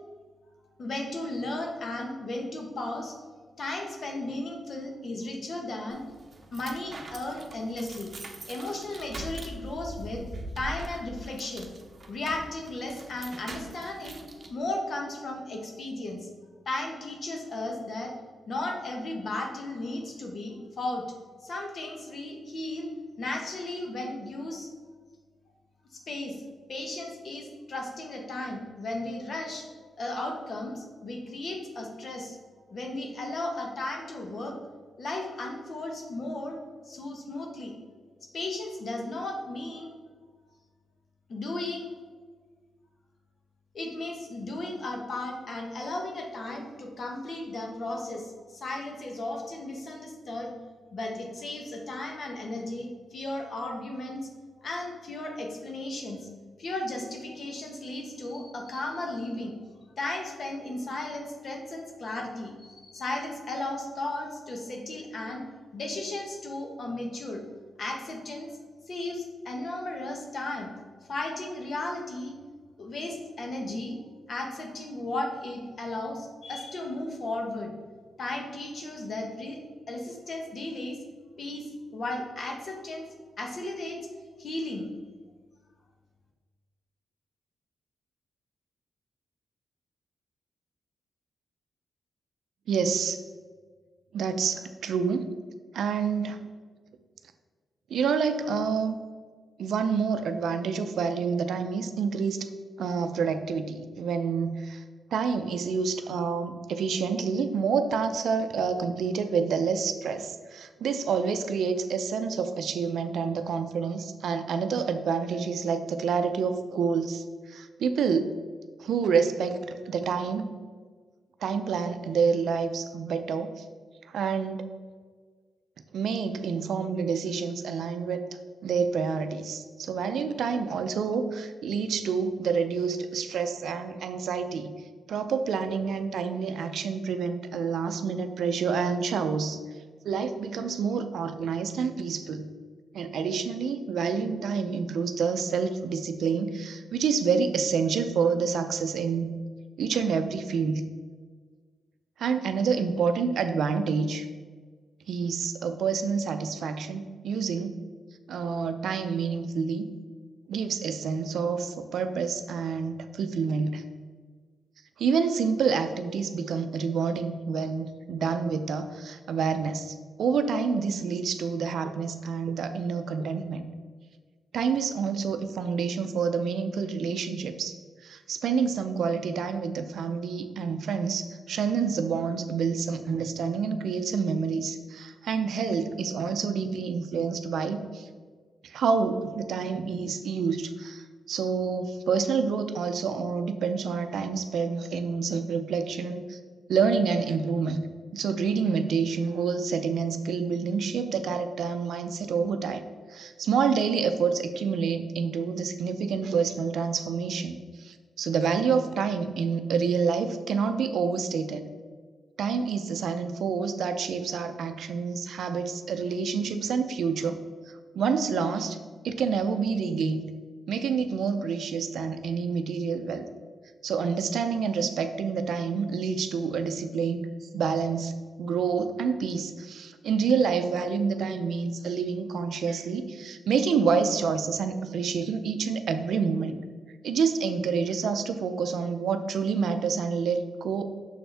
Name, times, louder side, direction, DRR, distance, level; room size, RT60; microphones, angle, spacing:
voice 1, 0.8-3.2 3.6-6.0 6.5-8.1 8.4-10.2 10.6-11.7 12.1-14.2 14.5-16.3 16.7-18.1 18.5-21.0 21.4-22.9 23.2-24.7 25.9-26.4 26.7-29.7 30.0-32.4 32.7-34.6 35.0-36.6 36.9-37.7 38.2-39.9 41.3-41.9 43.7-50.5 50.9-54.3 54.6-56.3 56.6-59.6 60.0-65.4 65.7-67.4 67.8-68.5 68.9-70.7 71.1-72.3 72.8-74.0 74.3-77.7 78.2-79.6 79.9-81.0 81.4-83.1 83.4-84.0 84.4-84.9, left 2 dB, 55° left, 2 dB, 1.1 m, -35 dB
sound 1, 5.9-14.5, right 2 dB, 45° right, 0.8 m, -42 dB
voice 2, 92.7-93.2 94.1-95.2 95.7-96.4 97.9-99.0 99.6-102.5 102.8-104.8 105.1-118.3 118.8-119.6 119.9-120.5 121.4-123.6 124.1-124.6 125.9-128.2 128.6-134.7 135.1-139.6 140.0-142.5 142.9-149.3 149.8-150.8 152.2-154.3 155.1-157.7 158.3-159.9 160.5-163.8 165.0-173.7 174.5-177.8 178.0-188.1 188.6-196.4 196.7-197.8 198.1-202.8 203.1-211.7 212.4-217.4 217.7-218.8 219.0-220.3 220.7-223.3 223.8-236.6 237.0-240.9, right 6 dB, 85° right, 9 dB, 0.4 m, -28 dB
6.5 x 4.3 x 3.4 m, 1.5 s
cardioid pair, 100°, 0 cm